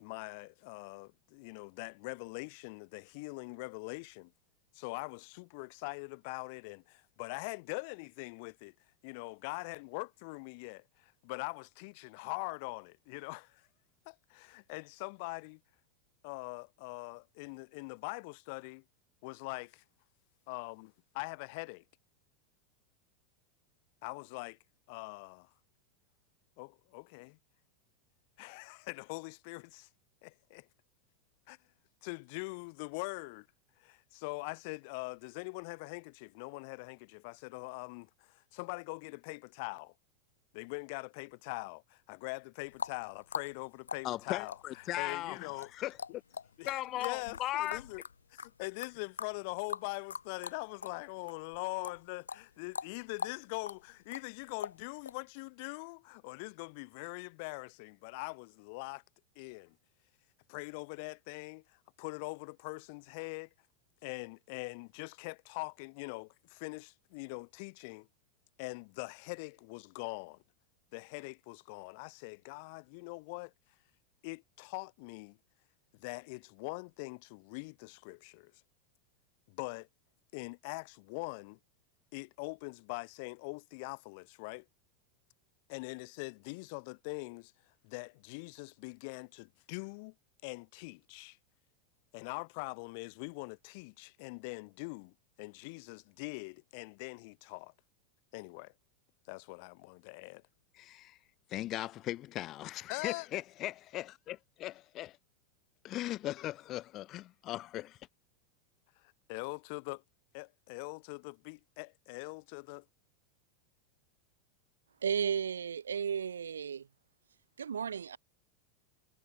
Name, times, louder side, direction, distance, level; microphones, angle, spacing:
voice 1, 0.0-4.3 4.7-8.7 9.0-13.7 14.1-15.6 16.2-18.8 19.2-19.8 20.5-21.8 24.0-24.6 24.9-25.5 26.6-27.4 28.4-29.9 30.2-30.7 31.5-31.6 32.0-33.5 33.8-39.9 40.5-45.7 46.6-48.0 48.3-59.0 59.4-59.8 60.5-63.5 64.0-68.1 68.6-70.4 70.9-73.5 74.2-75.4 75.9-78.5 79.5-79.9 80.3-81.6 82.1-84.7 85.7-87.5 87.8-90.1 90.4-91.4 92.1-97.7 98.3-98.7 99.3-100.4 102.9-103.3 109.0-110.0 110.3-112.9, left 30 dB, 60° left, 1.9 m, -43 dB
sound 1, 42.6-51.0 51.3-55.2, left 6 dB, 90° left, 0.8 m, -43 dB
voice 2, 44.0-45.4 45.7-46.0 46.6-47.8 100.8-101.2 101.5-105.2 105.8-108.0, left 15 dB, 45° left, 1.0 m, -38 dB
voice 3, 115.0-116.9 117.6-118.2, right 7 dB, 85° right, 0.3 m, -34 dB
hypercardioid pair, 95°, 0 cm